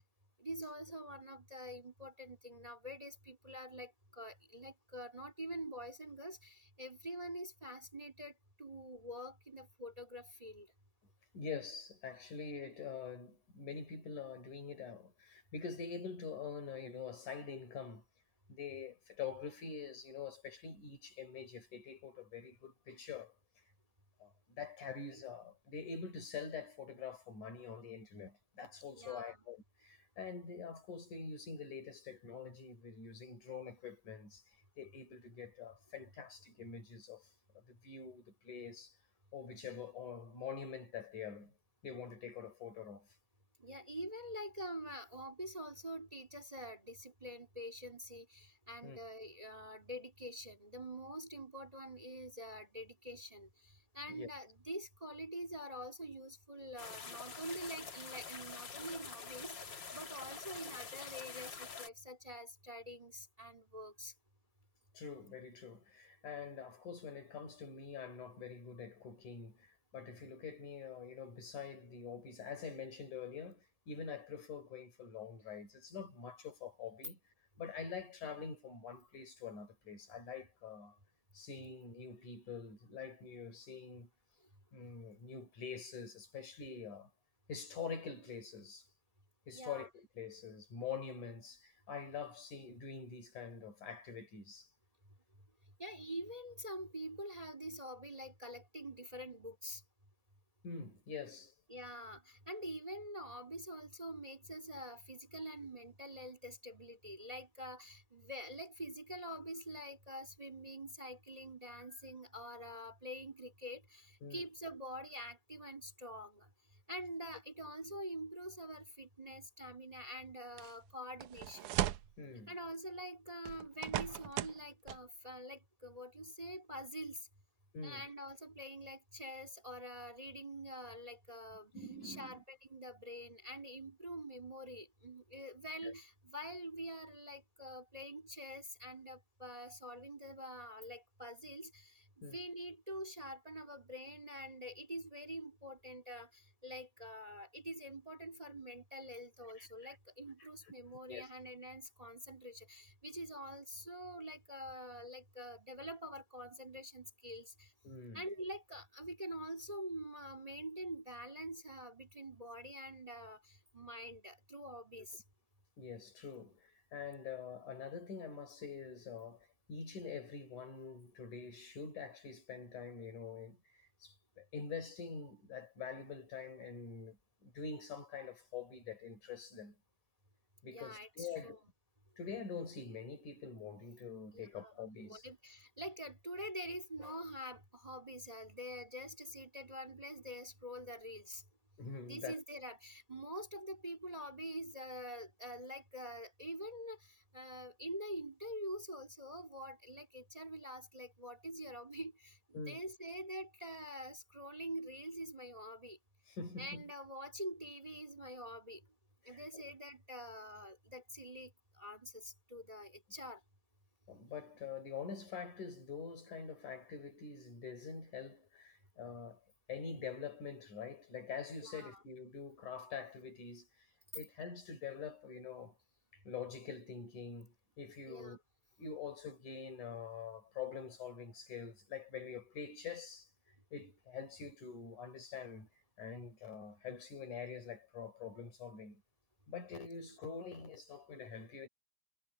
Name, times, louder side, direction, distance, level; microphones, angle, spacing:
voice 1, 0.4-10.7 28.9-29.4 43.6-64.1 84.4-84.5 89.5-89.9 95.8-99.8 101.7-116.5 116.9-121.8 122.5-127.3 127.8-131.7 132.0-157.7 158.1-165.2 180.6-181.6 184.3-191.4 192.0-206.0 206.6-208.9 209.2-213.4 221.6-222.0 228.1-228.4, equal, 10° right, 3.0 m, -46 dB
voice 2, 11.3-18.0 18.5-23.3 24.2-34.4 34.8-37.3 37.6-39.0 39.3-41.5 41.8-43.1 48.8-49.0 54.1-54.3 64.9-77.2 77.6-81.0 81.3-84.1 84.7-87.1 87.5-88.9 89.5-94.7 100.6-101.5 114.2-114.4 122.2-122.5 127.7-128.0 131.7-132.4 135.8-135.9 142.2-142.4 149.6-150.0 151.1-151.3 157.8-158.2 165.8-179.7 180.6-181.6 182.2-185.2 191.8-192.4 202.5-202.8 206.3-206.8 209.3-209.6 214.1-219.4 219.7-223.7 224.1-225.7 226.2-228.4 228.8-233.3 233.7-235.7 236.0-239.0 239.5-241.7, left 6 dB, 80° left, 6.2 m, -46 dB
sound 1, 56.8-61.9, left 6 dB, 40° left, 2.2 m, -47 dB
sound 2, 120.6-120.7 121.2-122.2 123.5-124.6 124.9-125.0, right 15 dB, 85° right, 2.3 m, -37 dB
omnidirectional pair, 3.4 m